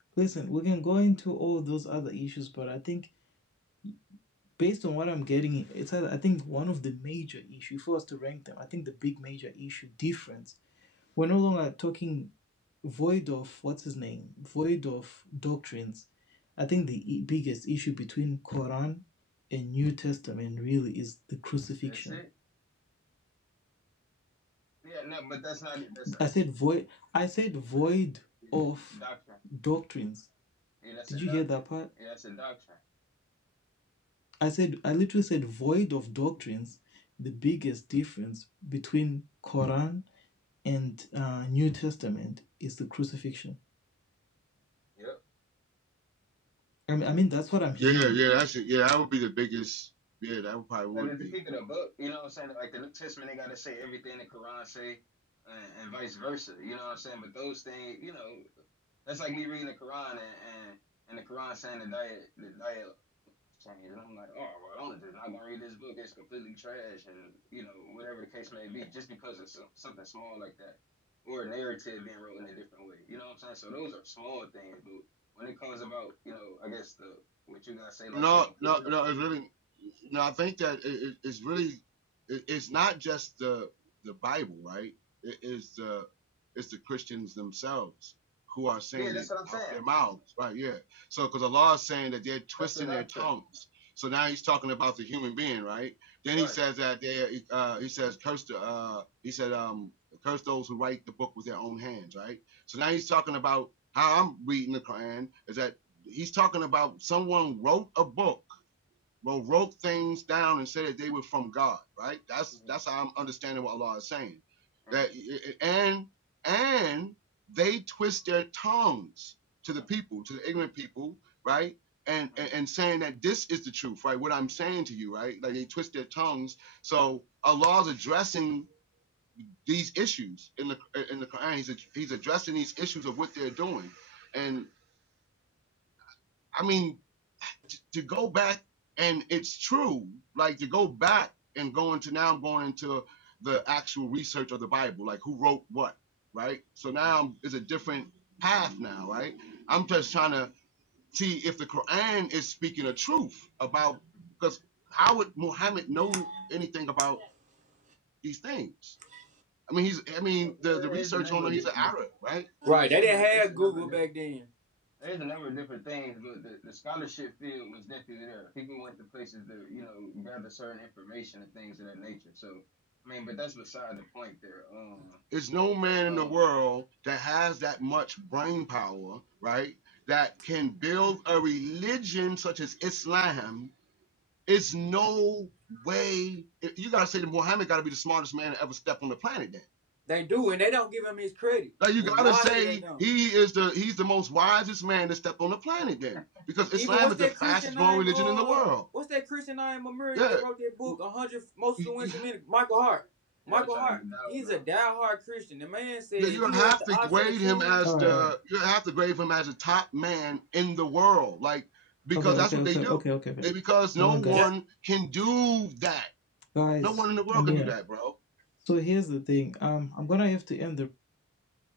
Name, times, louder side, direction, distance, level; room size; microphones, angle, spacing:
voice 1, 0.2-3.0 3.8-3.9 4.6-10.4 11.2-12.3 12.8-15.9 16.6-19.0 19.5-22.2 26.1-28.2 28.5-29.0 29.6-30.2 31.1-31.9 34.4-36.7 37.2-40.0 40.6-42.3 42.6-43.5 46.9-48.2 207.8-208.3 212.1-213.4 214.0-214.4 216.5-217.0 217.3-217.7 218.7-220.9, left 2 dB, 55° left, 0.6 m, -30 dB
voice 2, 21.8-22.3 24.8-26.2 28.4-29.4 30.8-31.4 32.0-32.5 45.0-45.2 50.9-55.0 55.4-58.4 59.1-60.8 61.1-62.9 63.6-70.8 71.2-75.0 75.4-77.2 77.5-78.9 88.9-89.8 92.6-93.3 96.3-96.6 112.6-112.7 114.9-115.1 119.8-120.0 122.3-122.5 125.6-125.7 131.1-131.2 134.6-134.7 146.9-147.1 160.4-161.9 162.7-163.9 165.0-172.6 173.0-175.2 176.1-176.4 180.8-181.1 203.5-204.6, left 1 dB, 15° left, 1.5 m, -42 dB
voice 3, 47.8-49.9 50.2-51.1 78.1-79.5 79.8-81.8 82.3-83.7 84.0-84.9 85.2-86.1 86.6-88.1 88.5-89.2 89.5-90.8 91.1-93.4 94.0-95.9 96.2-99.9 100.2-102.4 102.7-103.7 103.9-105.7 106.1-108.4 109.2-114.4 114.9-116.1 116.4-117.1 117.5-119.3 119.6-121.1 121.4-121.7 122.1-128.7 129.4-134.7 136.5-136.9 137.4-138.6 139.0-141.3 141.6-143.0 143.4-145.9 146.3-148.1 148.4-150.5 151.1-154.0 154.4-154.6 154.9-157.2 158.2-158.9 159.7-162.5 175.3-179.7 180.1-183.7 184.5-185.5 185.8-189.6 191.8-196.2 196.6-198.9 200.1-200.4 200.8-201.0 201.8-202.3 206.2-211.6 212.1-213.0 213.4-216.1 216.8-218.1, right 7 dB, 55° right, 0.4 m, -29 dB
voice 4, 156.0-156.4 159.1-159.2 162.6-164.4 190.1-191.7 192.0-192.9 196.7-198.6 198.9-203.0 203.5-204.0 204.3-207.1 207.4-207.8 214.3-214.5, right 2 dB, 35° right, 0.8 m, -29 dB
4.6 x 2.6 x 2.8 m
head